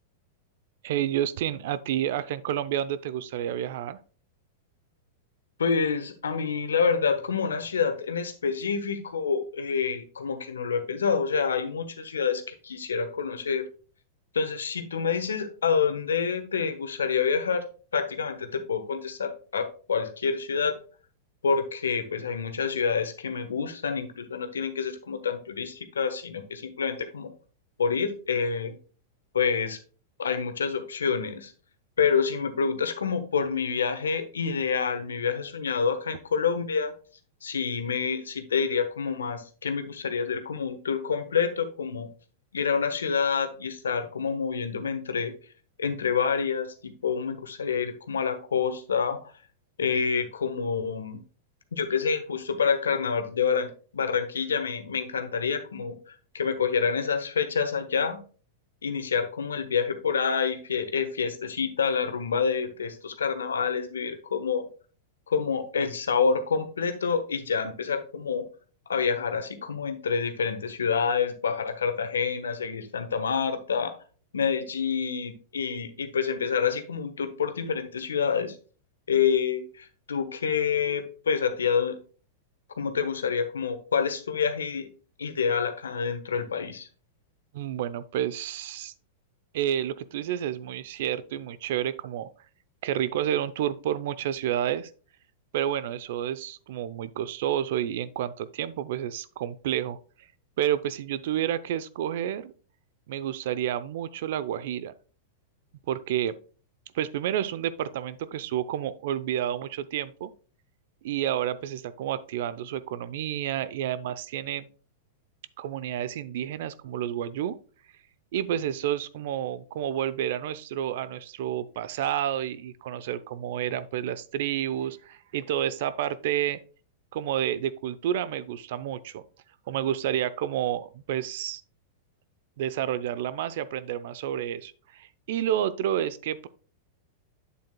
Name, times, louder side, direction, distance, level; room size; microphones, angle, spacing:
voice 1, 0.8-4.0 87.5-88.9 89.5-92.3 92.8-94.9 95.5-100.0 100.6-102.5 103.1-104.9 105.9-106.3 106.9-110.3 111.0-114.7 115.6-117.6 118.3-126.6 127.1-129.2 129.7-131.6 132.6-136.5, right 11 dB, 65° right, 0.6 m, -30 dB
voice 2, 5.6-13.6 14.3-17.6 17.9-20.7 21.4-27.3 27.8-28.7 29.3-29.8 30.2-31.5 32.0-36.9 37.4-42.1 42.5-45.3 45.8-49.3 49.8-51.2 51.7-58.2 58.8-64.7 65.3-68.4 68.9-73.9 74.3-78.6 79.1-82.0 82.8-84.9 85.2-86.9, left 6 dB, 85° left, 1.1 m, -27 dB
8.4 x 7.5 x 2.2 m
hypercardioid pair, 105°, 0 cm